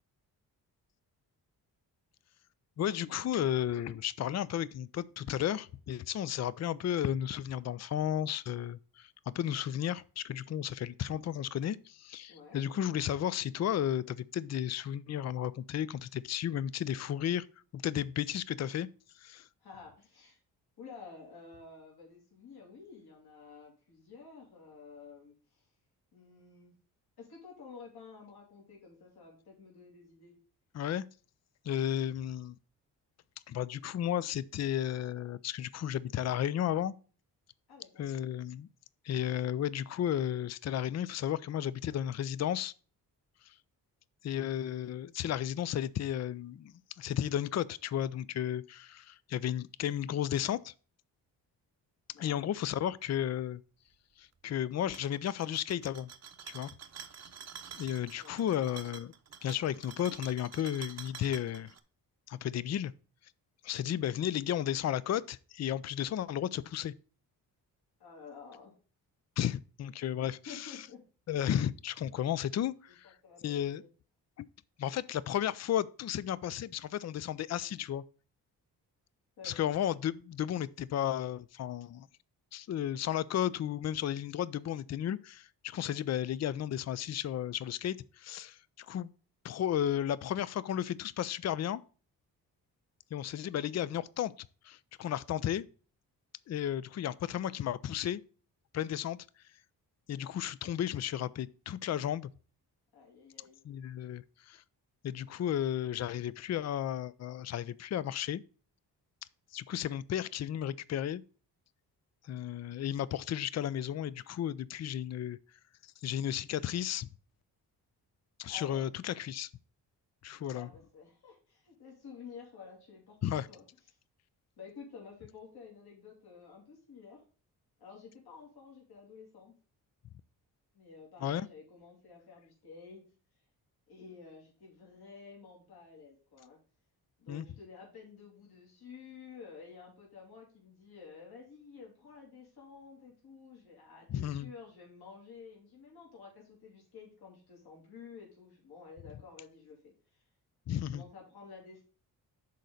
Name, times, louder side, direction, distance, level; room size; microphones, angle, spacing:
voice 1, 2.8-17.5 17.7-18.9 19.1-19.5 30.7-31.0 31.6-32.6 33.5-36.9 38.0-38.7 39.0-42.7 43.4-43.5 44.2-50.7 52.2-53.6 54.2-56.1 56.5-56.7 57.8-59.1 59.4-61.7 62.3-62.9 63.6-66.9 69.4-70.8 71.3-73.2 73.4-73.8 74.4-74.5 74.8-78.0 79.4-82.1 82.5-89.1 89.4-91.8 93.1-94.3 94.6-95.6 96.5-98.2 98.7-99.2 100.1-102.3 103.6-104.6 105.0-108.4 109.5-111.2 112.2-115.4 115.8-117.1 118.4-119.5 120.2-120.7 123.2-123.5 131.2-131.5 137.3-137.4 144.1-144.5 150.7-151.0, left 10 dB, 45° left, 0.4 m, -33 dB
voice 2, 12.3-12.6 19.6-20.4 20.8-25.7 26.1-26.7 27.2-30.3 37.7-38.0 52.1-52.4 58.2-58.5 68.0-68.7 70.4-71.0 73.0-73.9 79.4-79.6 102.9-103.6 118.5-118.9 120.5-123.6 124.6-127.2 127.8-129.5 130.7-133.0 133.9-136.6 137.2-150.2 150.9-151.8, left 5 dB, 70° left, 3.0 m, -51 dB
Bottles Rattling, 54.8-61.8, right 8 dB, 40° right, 0.8 m, -49 dB
6.6 x 4.0 x 6.4 m
cardioid pair, 65°, 40 cm